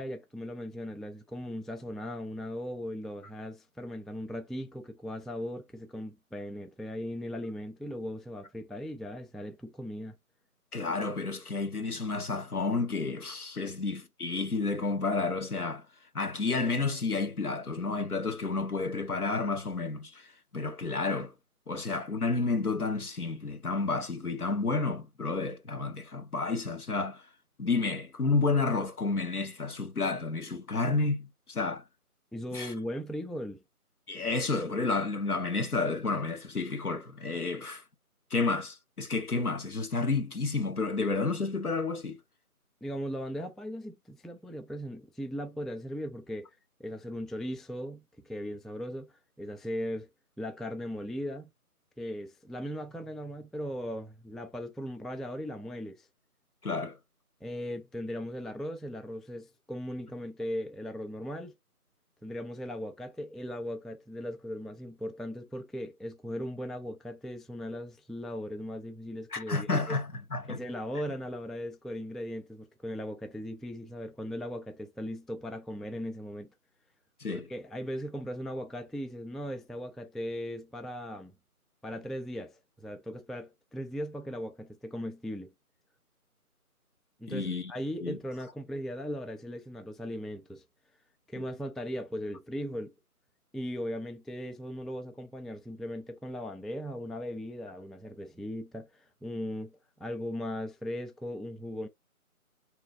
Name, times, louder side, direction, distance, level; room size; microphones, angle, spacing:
voice 1, 0.0-10.2 32.3-33.6 42.8-49.1 49.4-50.1 50.4-51.5 52.0-56.1 57.4-61.5 62.2-70.0 70.5-76.5 77.3-81.4 81.8-85.5 87.2-90.6 91.3-92.9 93.5-101.9, equal, ahead, 0.3 m, -38 dB
voice 2, 10.7-15.8 16.1-21.3 21.7-27.2 27.6-31.8 32.5-32.7 34.1-37.8 38.3-42.2 56.6-57.0 69.3-70.6 77.2-77.5 87.3-87.7 88.0-88.2, left 3 dB, 75° left, 1.1 m, -31 dB
3.6 x 3.0 x 2.4 m
figure-of-eight pair, 165°, 45 cm